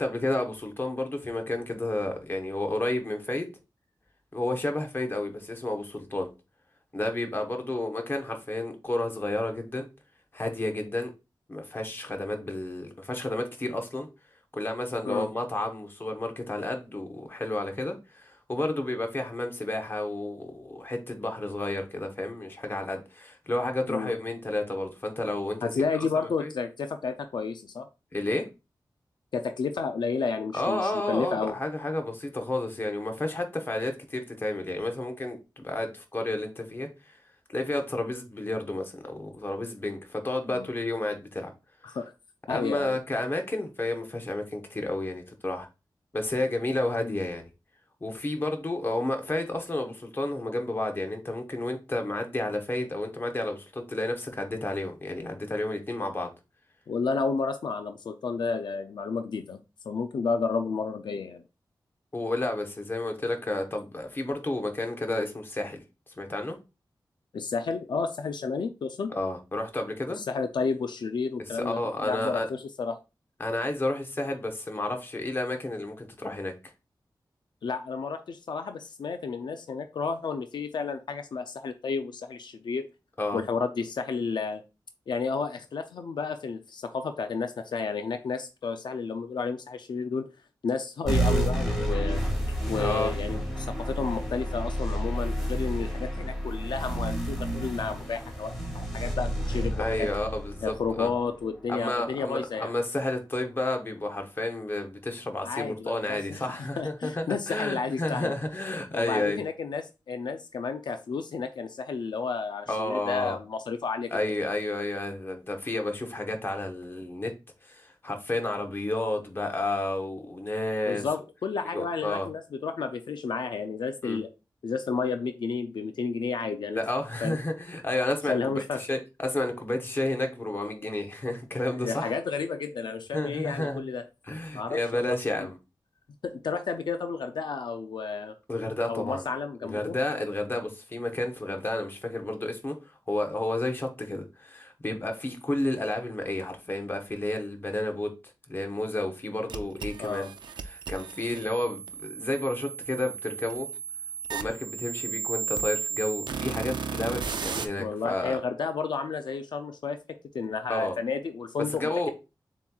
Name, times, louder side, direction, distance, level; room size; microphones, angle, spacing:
voice 1, 0.0-3.5 4.3-6.3 6.9-9.9 10.3-11.1 11.5-14.1 14.5-26.5 28.1-28.5 30.5-37.2 37.5-41.5 42.5-45.7 46.1-47.5 48.0-56.3 62.1-65.8 66.2-66.6 69.1-70.2 71.6-72.5 73.4-76.5 83.2-83.4 92.8-93.1 99.7-101.1 101.7-109.4 112.7-113.4 114.1-117.3 117.6-121.0 121.7-122.3 124.0-124.2 126.7-132.1 133.1-133.8 134.3-135.6 138.5-139.3 139.6-142.8 143.1-148.1 148.5-150.3 150.6-153.7 154.3-158.4 160.7-161.0 161.7-162.1, left 2 dB, 30° left, 0.9 m, -31 dB
voice 2, 25.6-27.9 29.3-31.6 40.5-40.7 41.8-42.1 42.5-43.0 47.0-47.2 56.9-59.6 59.9-61.4 67.3-69.1 70.2-73.0 77.6-82.9 83.3-84.6 85.1-90.3 90.6-92.2 92.7-100.1 100.6-102.7 105.4-106.5 106.8-108.4 108.9-114.1 120.9-124.3 124.6-126.8 127.2-127.4 128.3-128.8 131.8-134.0 134.5-135.2 136.2-138.3 138.9-140.0 150.0-150.3 157.8-162.1, left 5 dB, 70° left, 0.4 m, -31 dB
sound 1, 91.0-101.9, equal, ahead, 1.8 m, -30 dB
sound 2, 149.5-157.7, right 6 dB, 80° right, 0.4 m, -35 dB
7.1 x 2.9 x 2.3 m
wide cardioid pair, 135°, 8 cm